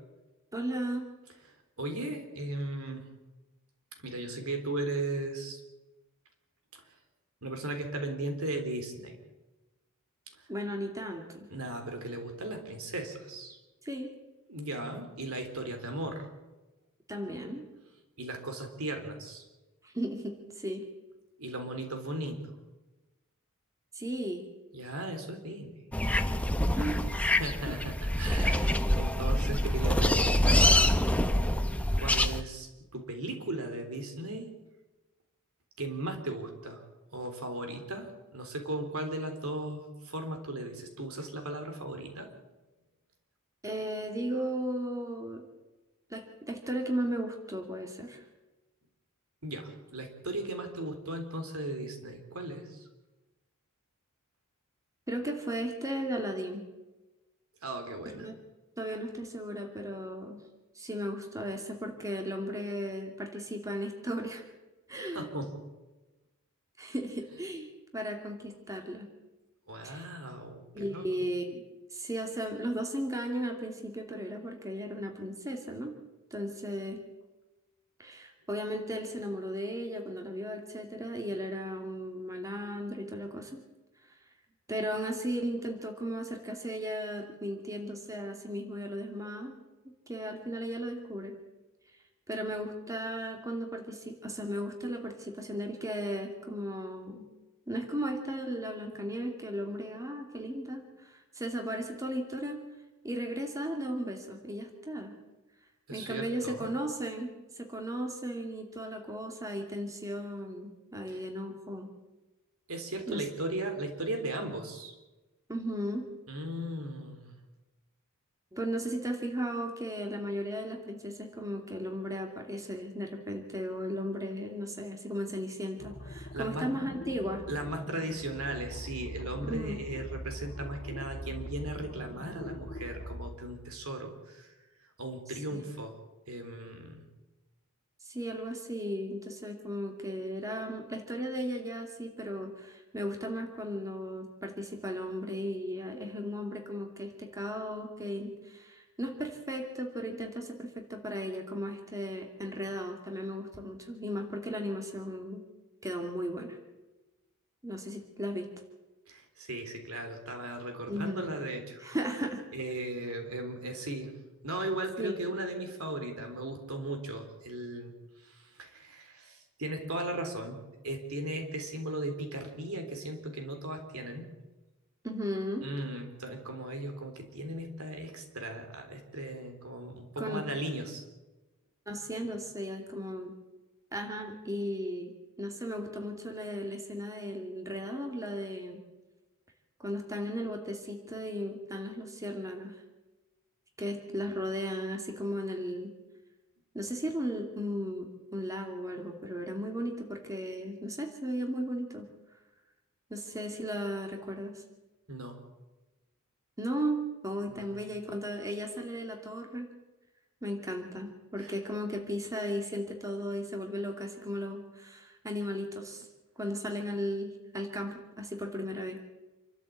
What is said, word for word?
Hola. Oye, em, mira, yo sé que tú eres una persona que está pendiente de Disney. Bueno, ni tanto. Nada, pero que le gustan las princesas. Sí, Ya, y las historias de amor, también. y las cosas tiernas, Sí, y los monitos bonitos. sí. Ya, eso es Disney. Entonces, ¿cuál es tu película de Disney que más te gusta o favorita? No sé con cuál de las dos formas tú le dices. ¿Tú usas la palabra favorita? Eh, digo, la, la historia que más me gustó puede ser. Ya, la historia que más te gustó entonces de Disney, ¿cuál es? Creo que fue este de Aladdin. Oh, qué buena. Estoy- Todavía no estoy segura, pero sí me gustó ese porque el hombre participa en la historia para conquistarla. Wow, qué loco. Y sí, o sea, los dos se engañan al principio, pero era porque ella era una princesa, ¿no? Entonces, obviamente él se enamoró de ella cuando la vio, etcétera, y él era un malandro y toda la cosa. Pero aún así él intentó como acercarse a ella mintiéndose a sí mismo y a los demás, que al final ella lo descubre. Pero me gusta cuando participa, o sea, me gusta la participación de él que es como, no es como esta, la Blancanieves, que el hombre, ah, qué linda, se desaparece toda la historia y regresa, le da un beso y ya está. Es En cambio ellos se cierto. conocen, se conocen y toda la cosa, hay tensión, hay enojo. Es cierto, No la sé. historia, la historia es de ambos. Ujú. Mm, Pues no sé si te has fijado que la mayoría de las princesas como que el hombre aparece de repente o el hombre, no sé, así como en Cenicienta, como Las estas más, más antiguas. las más tradicionales, sí. El Mm, hombre eh, representa más que nada quien viene a reclamar a la mujer como de un tesoro o un sí, triunfo. Em, sí, algo así. Entonces como que era la historia de ella ya sí, pero me gusta más cuando participa el hombre y eh, es un hombre como que este caos, que no es perfecto, pero intenta ser perfecto para ella, como este Enredados, también me gustó mucho. Y más porque la animación quedó muy buena. No sé si la has visto. sí, sí, claro, estaba recordándola Ujú. de hecho. Eh, em, eh, sí, no, igual creo que es Sí, una de mis favoritas, me gustó mucho. El, tienes toda la razón. Eh, tiene este símbolo de picardía que siento que no todas tienen. ujú. Mm, entonces, como ellos, como que tienen esta extra, a- este, como un poco más de aliños. Conociéndose, ya como, ajá, y no sé, me gustó mucho la, la escena del Enredados, la de cuando están en el botecito y están las luciérnagas, que las rodean así como en el, no sé si era un, un, un lago o algo, pero era muy bonito porque, no sé, se veía muy bonito. No sé si la recuerdas. No, No, oh, tan no. bella. Y cuando ella sale de la torre, me encanta, porque es como que pisa y siente todo y se vuelve loca, así como los animalitos cuando salen al, al campo, así por primera vez.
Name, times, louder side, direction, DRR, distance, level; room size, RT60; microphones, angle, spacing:
voice 1, 0.5-1.1 10.5-11.5 13.8-14.1 17.1-17.6 19.8-20.8 23.9-24.5 26.8-27.4 27.7-27.8 43.6-45.4 46.1-48.2 55.1-56.6 58.1-58.3 58.8-60.4 60.8-64.4 64.9-65.3 66.8-69.1 69.8-70.0 70.7-71.6 71.9-75.9 76.3-77.1 78.0-83.6 84.7-89.6 90.1-91.4 92.3-97.3 97.7-102.7 103.0-105.2 105.9-111.9 113.1-113.2 115.5-116.1 118.5-127.4 129.4-129.8 135.5-135.7 138.0-155.4 155.8-156.6 157.6-158.5 160.9-161.3 161.8-162.4 165.0-165.1 175.0-175.7 180.2-180.4 181.9-183.3 183.9-188.8 189.8-192.8 193.8-195.9 196.7-202.1 203.1-204.6 206.6-209.7 210.4-216.1 216.4-219.0, equal, 15° right, 3 dB, 2.6 m, -36 dB
voice 2, 1.8-3.1 4.0-5.6 7.4-9.2 11.5-13.6 14.5-16.3 18.2-19.4 21.4-22.5 24.7-25.8 27.4-31.1 32.0-34.5 35.8-36.8 37.1-42.3 49.4-52.9 57.6-58.3 65.0-65.5 69.7-71.1 105.9-106.7 111.1-111.2 112.7-114.9 116.3-117.3 126.3-126.7 127.5-134.5 135.0-136.0 136.3-137.0 159.1-161.8 162.5-164.1 164.4-167.9 168.2-174.3 175.6-181.0 205.1-205.4 207.5-207.7 211.4-211.5, right 1 dB, 80° right, 5 dB, 3.8 m, -37 dB
sound 1, 25.9-32.4, left 1 dB, 5° left, 0.9 m, -26 dB
sound 2, 125.8-133.4, left 1 dB, 40° left, 1.9 m, -42 dB
27.5 x 12.5 x 8.6 m, 1.1 s
head